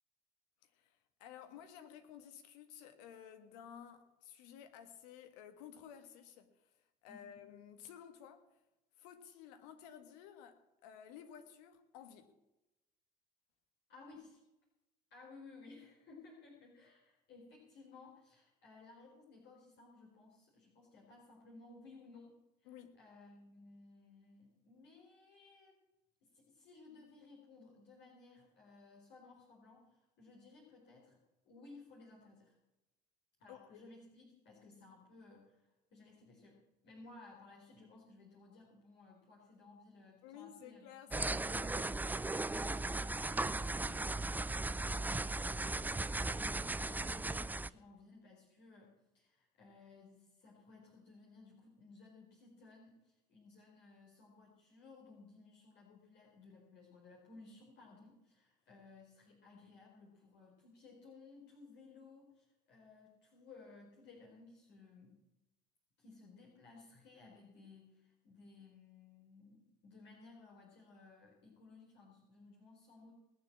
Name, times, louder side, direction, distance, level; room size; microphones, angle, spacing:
voice 1, 0.6-8.5 9.0-12.4 22.7-22.9 33.5-33.8 40.2-41.9, left 9 dB, 75° left, 1.7 m, -54 dB
voice 2, 7.1-7.4 13.9-14.4 15.1-22.3 22.6-22.7 23.0-25.8 26.2-31.2 31.4-32.5 33.4-41.3 42.6-65.2 66.0-73.1, left 3 dB, 55° left, 4.4 m, -59 dB
sound 1, 41.1-47.7, right 2 dB, 10° right, 0.5 m, -37 dB
19.5 x 7.4 x 7.4 m
hypercardioid pair, 65°, 21 cm